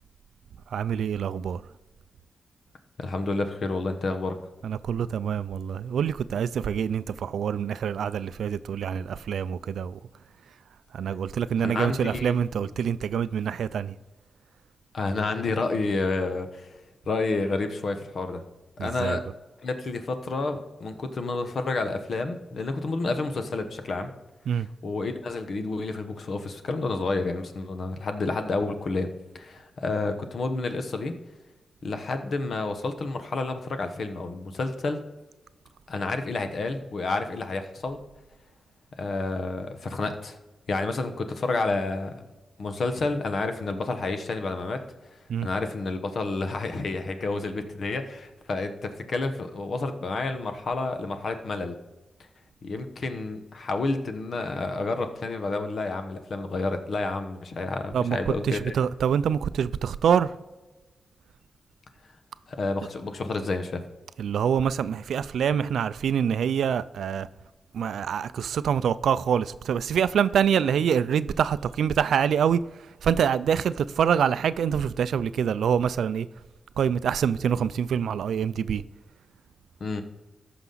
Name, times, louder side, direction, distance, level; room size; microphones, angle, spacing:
voice 1, 0.7-1.6 4.6-10.0 10.9-13.9 18.8-19.2 24.5-24.7 45.3-45.5 57.9-60.3 64.2-67.3 67.7-72.6 73.0-76.3 76.8-78.8, right 8 dB, 90° right, 0.4 m, -25 dB
voice 2, 3.0-4.4 11.6-12.4 14.9-16.7 17.1-18.4 18.8-19.3 19.6-24.1 24.8-29.1 29.3-31.1 31.8-35.0 35.9-38.0 39.0-40.4 40.7-42.2 42.6-44.8 45.4-51.7 52.6-58.7 62.6-63.9 79.8-80.0, left 3 dB, 65° left, 1.1 m, -30 dB
14.0 x 6.0 x 4.0 m
cardioid pair, 70°, 0 cm